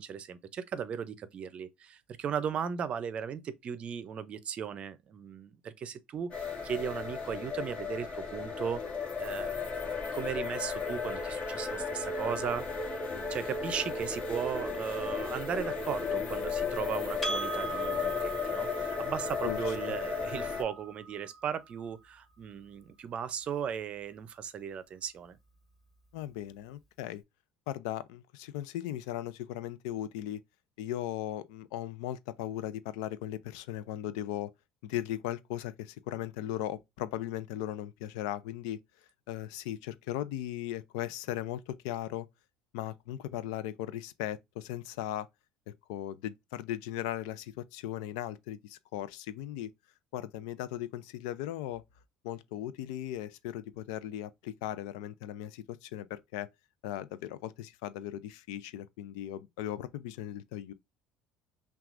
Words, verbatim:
vincere sempre, cerca davvero di capirli, perché una domanda vale veramente più di un'obiezione, mhmm, perché se tu chiedi a un amico: "Aiutami a vedere il tuo punto, ehm, come eri messo tu quando ti è successa la stessa cosa?" Cioè capisci che si può, uhm, andare d'accordo quando si trova una comunità di di utenti, no, abbassa proprio il il fuoco, come dire, spara più mhmm, più basso e non fa salire la tensione. Va bene, okay. Guarda, mhmm, questi consigli mi saranno sicuramente utili. Io, mhmm, ho molta paura di parlare con le persone quando devo dirgli qualcosa che sicuramente a loro o probabilmente a loro non piacerà. Quindi, ehm, sì, cercherò di, ecco, essere molto chiaro, ma comunque parlare con rispetto, senza, ecco, de far degenerare la situazione in altri discorsi. Quindi, guarda, mi hai dato dei consigli davvero molto utili e spero di poterli applicare veramente alla mia situazione perché, ehm, davvero a volte si fa davvero difficile, quindi ho avevo proprio bisogno del tuo aiu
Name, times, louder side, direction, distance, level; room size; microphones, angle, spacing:
voice 1, 0.0-8.8 9.2-9.6 10.1-25.4, right 7 dB, 40° right, 0.6 m, -37 dB
sound 1, 6.3-20.6, left 5 dB, 40° left, 1.6 m, -35 dB
Percussion, 17.2-22.0, right 3 dB, 5° left, 1.5 m, -40 dB
voice 2, 26.1-27.2 27.7-30.4 30.8-34.5 34.8-38.8 39.3-42.3 42.7-45.3 45.9-49.7 50.1-51.8 52.2-56.5 56.8-60.7, left 12 dB, 90° left, 0.5 m, -37 dB
5.8 x 2.4 x 2.5 m
cardioid pair, 120°, 3 cm